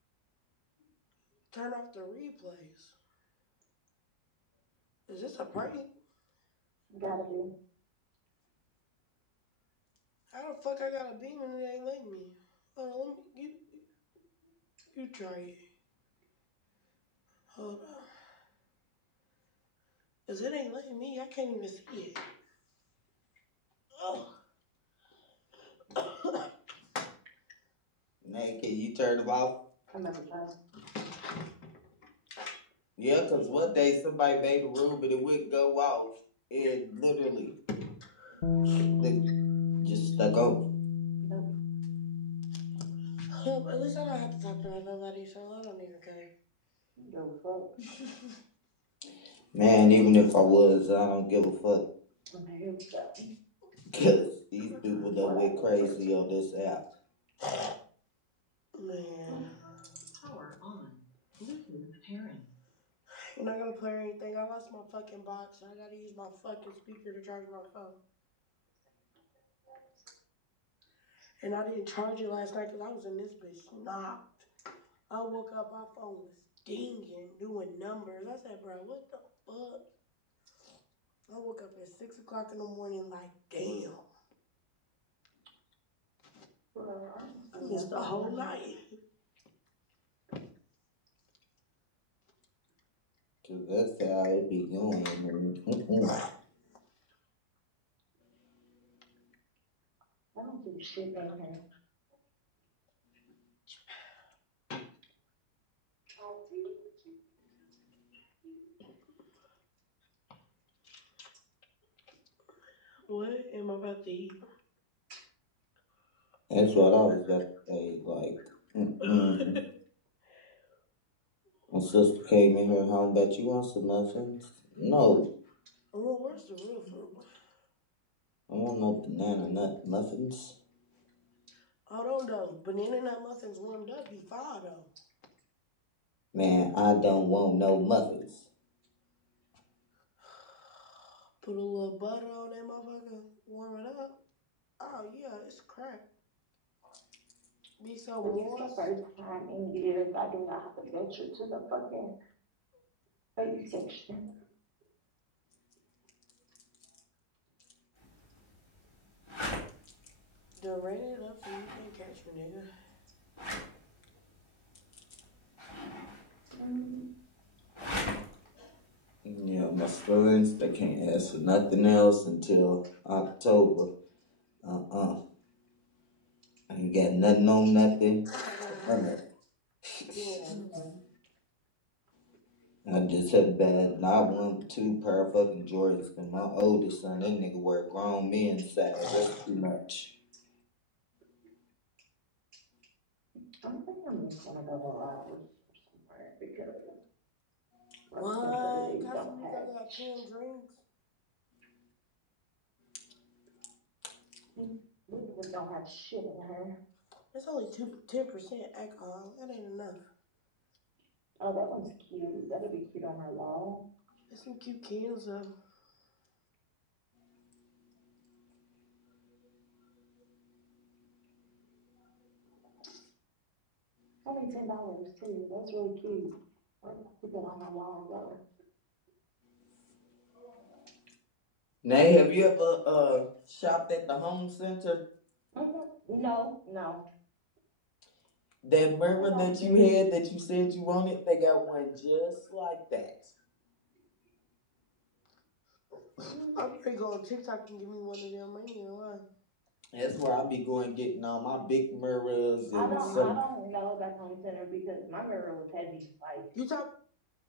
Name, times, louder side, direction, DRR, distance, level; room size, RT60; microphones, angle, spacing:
voice 1, 1.5-2.9 5.1-5.8 10.3-12.3 12.8-13.8 15.0-15.7 17.5-18.4 20.3-22.4 23.9-24.4 25.1-25.3 25.5-27.1 29.9-30.2 30.7-31.7 32.0-32.6 34.7-34.8 36.6-36.8 37.4-39.1 42.5-46.3 47.8-48.4 53.6-53.9 54.7-55.1 57.4-57.8 58.7-61.0 61.4-62.5 63.1-67.9 71.1-74.2 74.6-74.8 75.1-76.3 76.7-79.2 79.5-79.8 80.6-80.8 81.3-84.0 86.3-86.5 87.0-89.0 90.3-90.4 94.9-95.2 96.0-96.3 103.7-104.3 104.7-104.8 108.1-108.2 108.8-108.9 110.8-111.3 112.6-114.6 118.4-118.6 119.0-119.6 120.2-120.6 121.7-122.0 125.9-127.5 131.9-134.8 140.2-144.2 144.8-146.0 147.8-148.7 160.6-162.9 178.3-179.1 180.0-180.7 188.9-189.5 198.1-200.7 207.1-210.1 214.3-215.6 222.8-223.1 245.9-249.2 252.7-253.4 256.5-256.8, left 3 dB, 70° left, 4 dB, 3.0 m, -40 dB
voice 2, 6.9-7.5 29.9-30.5 41.3-41.4 47.0-47.6 52.3-53.3 55.2-56.1 59.3-59.5 69.7-69.8 86.8-88.6 100.4-101.6 106.2-107.1 108.4-108.6 115.1-115.2 148.2-152.1 153.4-154.3 166.5-167.1 192.5-192.6 193.6-195.4 196.1-197.0 198.1-200.1 204.6-204.7 205.1-206.8 211.4-213.8 224.3-226.3 226.8-227.0 227.3-228.4 235.5-237.0 238.7-238.9 239.2-239.9 246.3-246.6 248.1-248.3 252.7-256.4, right 2 dB, 75° right, 2 dB, 4.3 m, -38 dB
voice 3, 28.3-29.5 33.0-36.1 36.5-37.5 39.0-39.2 39.8-40.6 49.0-51.8 53.9-56.8 93.5-96.1 116.5-118.3 118.7-119.5 121.7-124.4 124.8-125.3 128.5-130.5 136.3-138.3 168.6-168.7 169.3-173.9 174.6-175.2 176.7-178.2 178.9-179.2 179.8-181.0 182.9-190.1 195.1-195.2 230.4-230.5 231.8-235.0 238.6-243.1 249.9-253.3, left 2 dB, 90° left, 3 dB, 3.4 m, -27 dB
Bass guitar, 38.4-44.7, left 8 dB, 35° left, 1.5 m, -31 dB
sound 1, 158.0-171.8, left 1 dB, 15° left, 4.1 m, -45 dB
13.5 x 8.9 x 5.1 m, 0.42 s
omnidirectional pair, 1.9 m